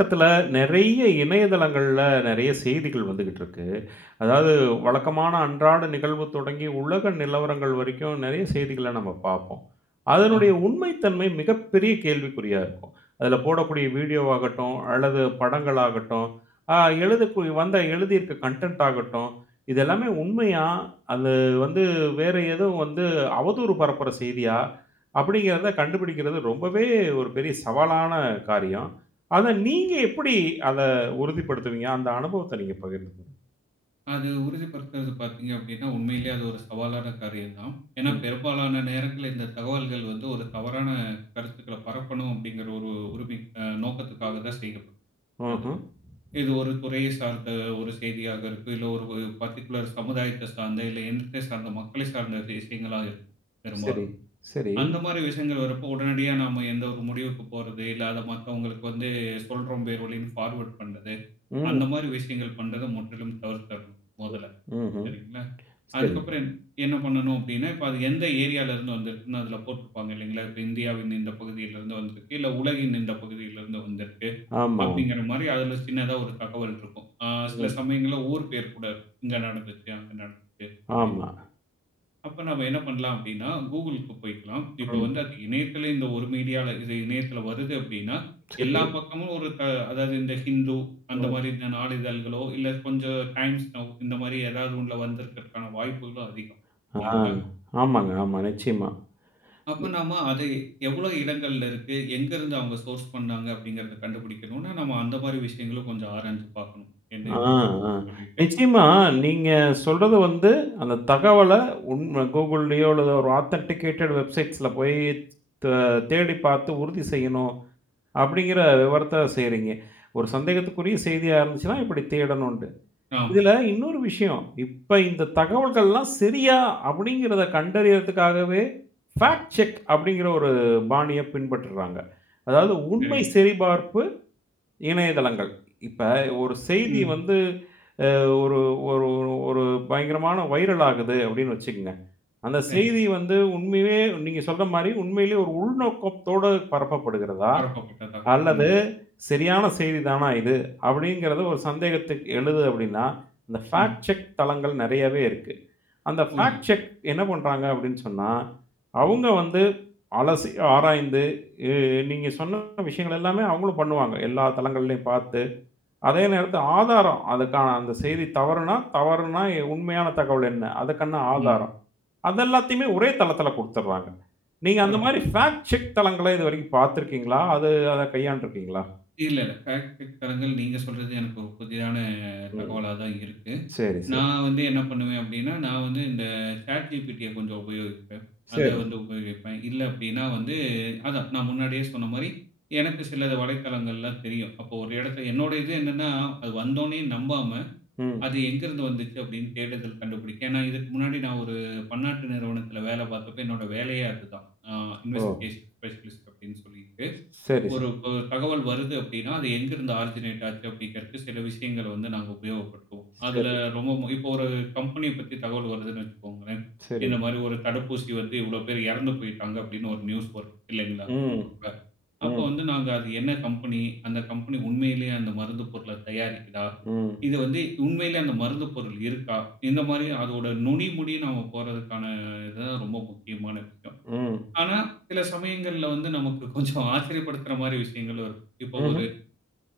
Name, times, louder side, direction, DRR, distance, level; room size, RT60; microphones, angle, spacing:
voice 1, 0.0-9.6 10.1-12.7 13.2-16.3 16.7-19.3 19.7-24.7 25.1-28.9 29.3-33.1 38.1-38.2 45.4-45.8 53.9-54.1 54.4-54.9 61.5-61.8 64.3-64.4 64.7-65.1 66.0-66.2 74.5-75.0 77.5-77.7 80.9-81.3 84.9-85.1 88.7-88.9 91.2-91.3 96.9-97.4 97.7-98.9 99.8-99.9 107.2-115.2 115.6-117.5 118.1-119.8 120.1-122.7 123.3-128.7 129.2-132.0 132.5-134.1 134.8-135.5 135.8-137.5 138.0-141.9 142.4-147.6 148.3-148.9 149.2-153.1 153.5-155.6 156.1-156.8 157.0-158.5 158.9-159.7 160.1-165.5 166.0-171.7 172.2-174.1 174.6-178.8 182.5-182.8 183.8-184.0 188.6-188.7 198.0-198.2 205.1-205.4 207.5-207.7 213.3-213.4 216.9-217.1 221.1-221.4 222.2-222.4 226.9-227.2 234.1-234.5 238.8-239.0, equal, 10° right, 6 dB, 1.9 m, -22 dB
voice 2, 34.1-44.8 45.5-45.8 46.3-53.2 53.6-54.1 54.8-61.2 61.6-63.8 64.2-64.5 65.0-65.5 65.9-74.3 74.8-76.9 77.2-79.0 79.2-80.3 80.6-80.7 81.0-81.1 82.2-88.2 88.6-96.4 97.0-97.4 99.7-106.8 107.1-107.7 108.1-108.3 123.1-123.4 133.0-133.3 136.9-137.1 142.7-142.9 147.5-147.7 148.0-148.2 148.5-148.6 153.7-153.9 156.3-156.6 171.4-171.6 174.8-175.1 179.2-183.6 184.1-188.2 188.5-192.3 192.7-197.7 198.2-204.2 204.6-205.5 205.8-206.1 206.4-207.1 207.7-212.6 212.9-216.6 217.0-220.4 220.7-221.1 221.6-221.7 222.2-226.7 227.2-233.9 234.5-238.3 238.6-239.1, right 1 dB, 30° right, 4 dB, 3.4 m, -29 dB
15.0 x 8.6 x 6.3 m, 0.35 s
head